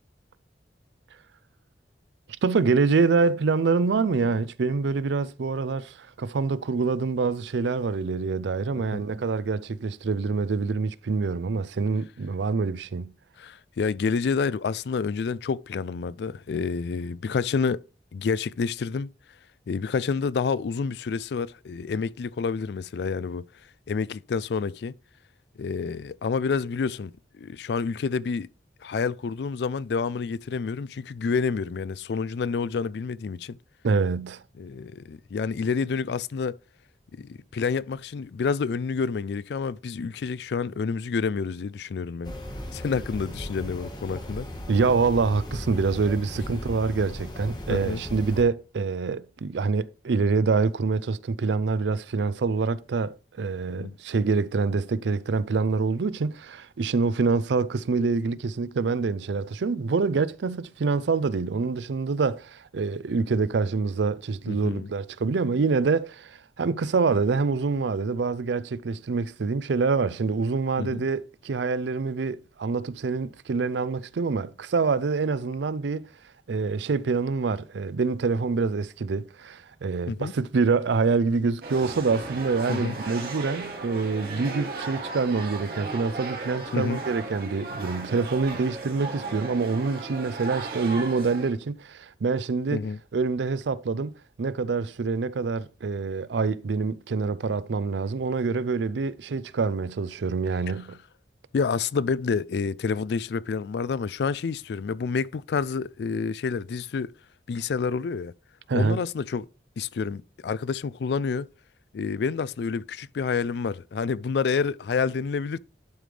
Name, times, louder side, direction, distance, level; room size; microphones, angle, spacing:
voice 1, 2.4-13.1 33.8-34.4 44.7-76.1 76.5-92.8 93.1-94.1 94.4-101.0 108.7-109.0, right 4 dB, 85° right, 0.5 m, -26 dB
voice 2, 13.4-17.8 18.1-19.1 19.7-23.4 23.9-24.9 25.6-27.1 27.4-28.5 28.8-33.6 34.6-36.5 37.1-42.3 42.7-44.5 46.5-46.6 47.7-48.0 53.7-53.9 64.5-64.9 70.8-71.1 80.1-80.3 82.7-83.0 86.7-87.0 92.7-93.0 101.5-107.1 107.5-108.3 108.7-109.5 109.8-111.5 111.9-115.6, left 5 dB, 70° left, 0.4 m, -28 dB
sound 1, 42.2-48.4, left 1 dB, 25° left, 1.4 m, -37 dB
sound 2, 81.6-91.5, right 3 dB, 55° right, 2.3 m, -36 dB
11.5 x 5.1 x 3.3 m
head